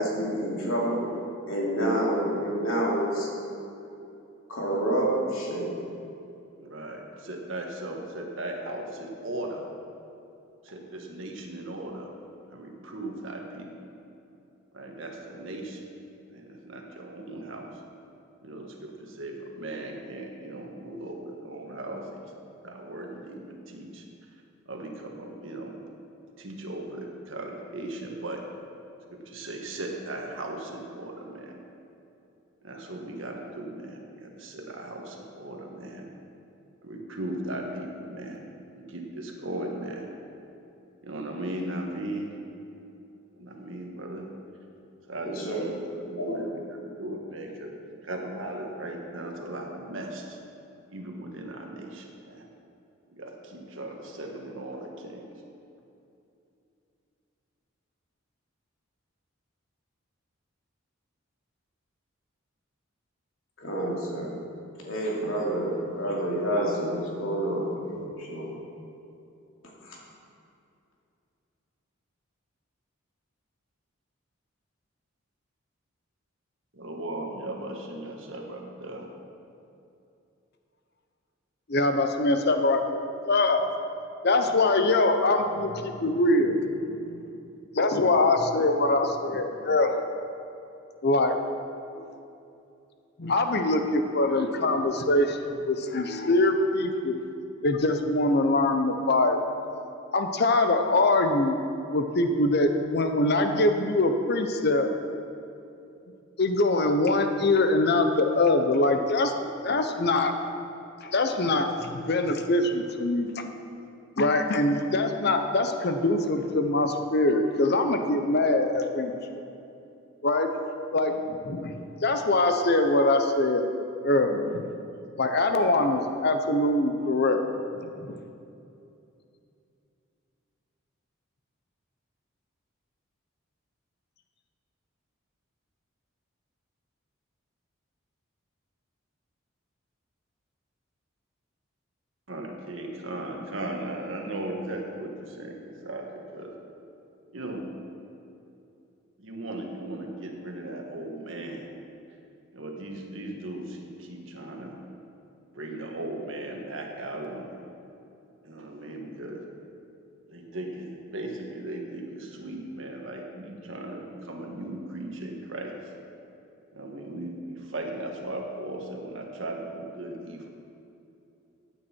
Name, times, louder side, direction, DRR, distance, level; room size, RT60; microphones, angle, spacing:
voice 1, 0.0-3.3 4.5-5.7 45.3-45.6 46.2-46.4 63.6-64.3 64.8-68.5 69.8-70.0, right 1 dB, 90° left, -3 dB, 2.8 m, -28 dB
voice 2, 6.6-9.7 10.6-12.1 12.5-13.7 14.7-15.9 16.3-17.8 18.4-22.2 22.6-24.1 24.7-25.9 26.4-28.4 29.1-31.6 32.6-36.0 36.8-38.4 38.7-40.1 41.0-42.4 43.4-44.3 45.1-47.7 48.0-50.4 50.9-52.5 53.1-55.3 76.7-79.1 142.3-146.5 147.3-147.7 149.2-151.7 152.5-154.8 155.5-157.7 158.4-159.4 160.3-165.8 166.7-170.5, right 1 dB, 65° right, 1 dB, 1.6 m, -37 dB
voice 3, 81.7-82.8 83.3-83.6 84.2-86.7 87.1-87.2 87.7-89.9 91.0-91.4 92.0-92.1 93.2-97.2 97.6-99.4 100.1-101.6 101.9-104.9 106.4-109.3 109.6-110.3 111.0-113.4 114.2-119.1 120.2-120.6 120.9-123.7 124.0-124.7 125.2-127.4 128.0-128.2, left 2 dB, 50° left, 6 dB, 0.8 m, -23 dB
15.0 x 9.2 x 4.5 m, 2.7 s
head